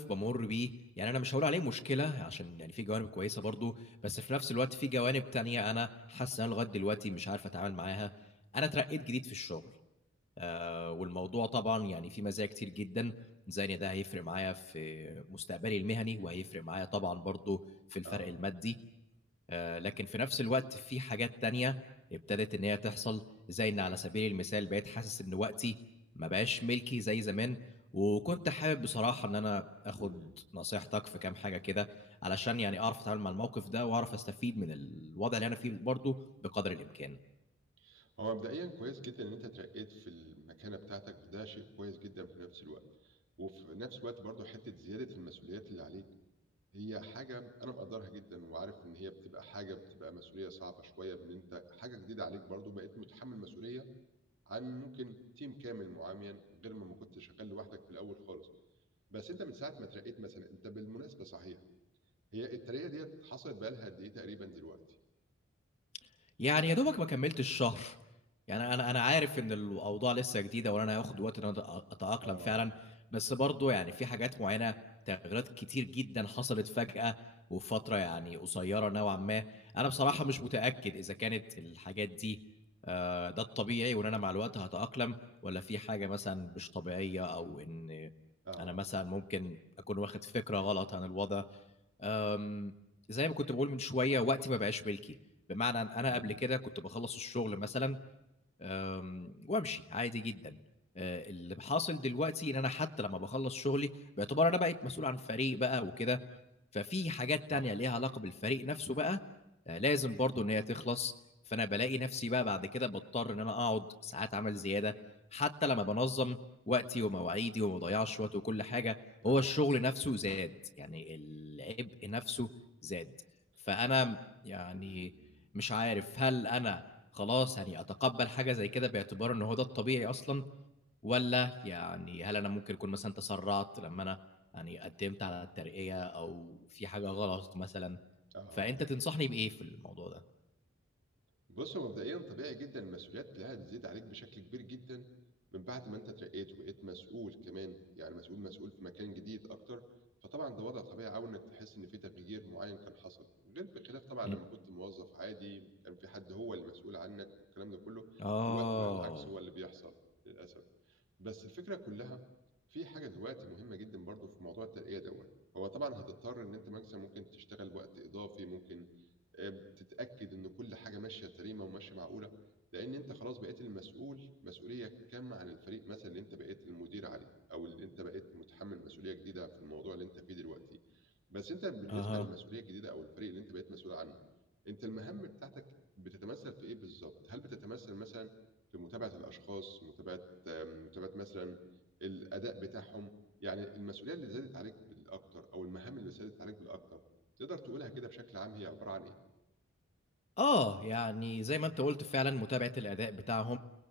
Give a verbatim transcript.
بامُر بيه، يعني أنا مش هاقول عليه مشكلة عشان يعني في جوانب كويسة برضه، بس في نفس الوقت في جوانب تانية أنا حاسس إن أنا لغاية دلوقتي مش عارف أتعامل معاها. أنا اترقيت جديد في الشغل، آآ والموضوع طبعًا يعني فيه مزايا كتير جدًا، زي إن ده هيفرق معايا في مستقبلي المهني، وهيفرق معايا طبعًا برضه في الفرق آه. المادي. آآ لكن في نفس الوقت في حاجات تانية ابتدت إن هي تحصل، زي إن على سبيل المثال بقيت حاسس إن وقتي ما بقاش ملكي زي زمان، وكنت حابب بصراحة إن أنا آخُد نصيحتك في كام حاجة كده، علشان يعني أعرف أتعامل مع الموقف ده، وأعرف أستفيد من الوضع اللي أنا فيه برضه بقدر الإمكان. هو مبدئيًا كويس جدًا إن أنت اترقيت في المكانة بتاعتك، ده شيء كويس جدًا في نفس الوقت، وفي نفس الوقت برضه حتّة زيادة المسؤوليات اللي عليك، هي حاجة أنا مقدّرها جدًا وعارف إن هي بتبقى حاجة بتبقى مسؤولية صعبة شوية بإن أنت حاجة جديدة عليك برضه بقيت متحمّل مسؤولية عن ممكن team كامل معيّن غير ما أمّا كنت شغّال لوحدك في الأول خالص. بس أنت من ساعة ما اترقيت مثلًا، أنت بالمناسبة صحيح، هي الترقية ديّة حصلت بقى لها قد إيه تقريبًا دلوقتي؟ يعني يا دوبك ما كمّلتش شهر، يعني أنا أنا عارف إن الأوضاع لسه جديدة وإن أنا هياخد وقت إن أنا أت أتأقلم آه. فعلًا، بس برضه يعني في حاجات معيّنة، تغييرات كتير جدًا حصلت فجأة وفي فترة يعني قصيّرة نوعًا ما. أنا بصراحة مش متأكد إذا كانت الحاجات دي آآ ده الطبيعي وإن أنا مع الوقت هاتأقلم، والّا في حاجة مثلًا مش طبيعية، أو إن أنا آه. مثلًا ممكن أكون واخد فكرة غلط عن الوضع. آمم، زي ما كنت باقول من شوية، وقتي ما بقاش ملكي، بمعنى إن أنا قبل إمم. كده كنت باخلّص الشغل مثلًا آمم، وأمشي عادي جدًا. آآ، اللي حاصل دلوقتي إن أنا حتى لمّا باخلّص شغلي، باعتبار أنا بقيت مسؤول عن فريق بقى وكده، ففي حاجات تانية ليها علاقة بالفريق نفسه بقى، آآ، لازم برضه إن هي تخلص. فأنا بالاقي نفسي بقى بعد كده باضطر إن أنا أقعد ساعات عمل زيادة، حتى لمّا بانظّم وقتي ومواعيدي وما باضيّعش وقت وكل حاجة، هو آه. الشغل نفسه زاد، يعني العبء نفسه زاد. فأنا م يعني مش عارف هل أنا خلاص يعني أتقبّل حاجة زي كده باعتبار إن هو ده الطبيعي أصلًا، والّا يعني هل أنا ممكن أكون مثلًا تسرّعت لمّا أنا يعني قدّمت على الترقية، أو في حاجة غلط مثلًا؟ آه. فأنت تنصحني بإيه في الموضوع ده؟ بُص، هو مبدئيًا طبيعي جدًا المسؤوليات تلاقيها بتزيد عليك بشكل كبير جدًا من بعد ما أنت اترقيت وبقيت مسؤول كمان، يعني مسؤول، مسؤول في مكان جديد أكتر، فطبعًا ده وضع طبيعي أوي إنك تحس إن في تغيير معيّن كان حصل، غير بخلاف طبعًا إمم. لمّا كنت موظف عادي كان في حد هو اللي مسؤول عنك والكلام ده كله، دلوقتي بقى العكس هو آه. اللي بيحصل للأسف. بس الفكرة كلّها في حاجة دلوقتي مهمة جدًا برضه في موضوع الترقية دوّة، هو طبعًا هتضطر إن أنت مثلًا ممكن تشتغل وقت إضافي، ممكن آمم، تتأكد إن كل حاجة ماشية سليمة وماشية معقولة، لإن أنت خلاص بقيت المسؤول مسؤولية كامة عن الفريق مثلًا اللي أنت بقيت المدير عليه، أو اللي أنت بقيت متحمّل مسؤولية جديدة في الموضوع اللي أنت فيه دلوقتي. بس أنت بالنسبة أها. للمسؤولية الجديدة أو الفريق اللي أنت بقيت مسؤول عنه، أنت المهام بتاعتك بتتمثّل في إيه بالضبط؟ هل بتتمثّل مثلًا في متابعة الأشخاص، متابعة آمم، متابعة مثلًا الأداء بتاعهم؟ يعني المسؤولية اللي زادت عليك بالأكتر أو المهام اللي زادت عليك بالأكتر، تقدر تقولها كده بشكل عام هي عبارة عن إيه؟ آه، يعني زي ما أنت قُلت فعلًا متابعة الأداء بتاعهم.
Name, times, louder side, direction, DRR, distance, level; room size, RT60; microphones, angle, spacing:
voice 1, 0.0-3.7 4.0-8.1 8.5-9.6 10.4-13.1 13.5-17.6 17.9-18.8 19.5-21.7 22.1-23.2 23.5-25.7 26.1-27.6 27.9-31.9 32.2-36.1 36.5-37.2 66.4-67.9 68.5-72.7 73.1-74.7 75.1-77.1 77.5-79.4 79.7-82.4 82.8-85.1 85.4-88.1 88.6-89.6 89.9-91.4 92.0-92.7 93.1-95.2 95.5-98.0 98.6-100.6 100.9-103.9 104.2-106.2 106.7-109.2 109.7-111.1 111.5-114.9 115.3-116.4 116.7-119.0 119.2-120.5 120.8-122.5 122.8-123.1 123.7-124.2 124.4-125.1 125.5-126.8 127.1-130.4 131.0-134.2 134.5-138.0 138.6-140.2 154.3-154.4 158.2-159.3 181.9-182.3 200.4-203.6, left 2 dB, 30° left, 9 dB, 1.3 m, -35 dB
voice 2, 18.0-18.4 30.0-30.3 37.8-46.1 46.7-53.9 54.5-58.5 59.1-61.6 62.3-64.8 72.2-72.6 80.1-80.2 88.4-88.8 96.0-96.4 107.5-107.6 119.2-119.5 124.7-125.4 138.3-138.8 141.5-145.1 145.5-149.8 150.2-153.2 153.4-157.3 157.6-160.0 160.2-160.5 161.2-162.2 162.7-165.3 165.5-168.9 169.3-172.3 172.7-180.8 181.3-184.2 184.6-185.7 186.0-188.3 188.7-191.6 192.0-193.1 193.4-197.0 197.4-199.1, right 2 dB, 80° right, 3 dB, 3.1 m, -45 dB
30.0 x 20.5 x 8.1 m, 0.87 s
head